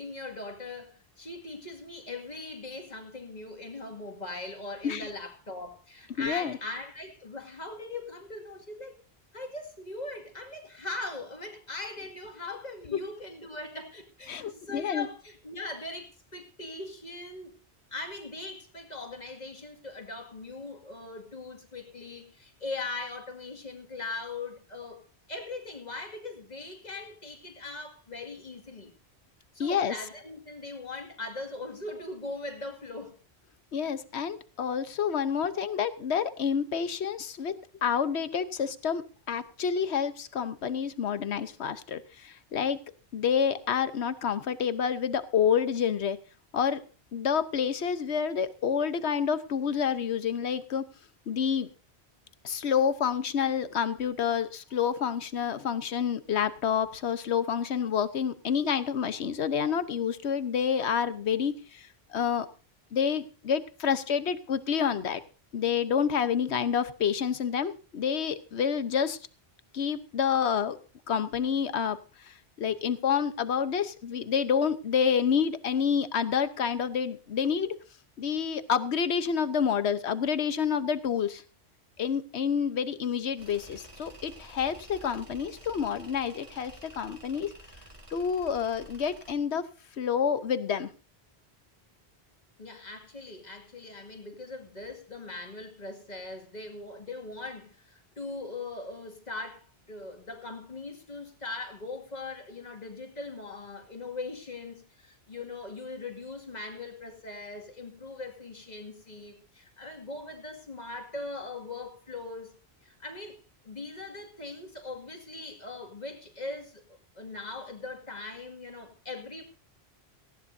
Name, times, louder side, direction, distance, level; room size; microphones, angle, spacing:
voice 1, 0.0-9.0 9.3-17.5 17.9-25.0 25.3-28.9 29.5-33.2 92.6-119.4, left 3 dB, 40° left, 2.3 m, -40 dB
voice 2, 6.1-6.5 12.9-13.0 14.3-15.1 29.6-29.9 33.7-37.6 37.8-42.8 43.1-46.2 46.5-46.8 47.1-50.8 51.3-51.7 52.4-62.5 62.9-65.2 65.5-69.2 69.7-70.8 71.1-77.7 78.2-81.4 82.0-87.5 88.1-89.7 90.0-90.9, left 7 dB, 90° left, 1.2 m, -28 dB
Tools, 83.4-89.4, right 1 dB, 30° right, 2.5 m, -50 dB
18.5 x 15.5 x 2.7 m
omnidirectional pair, 1.1 m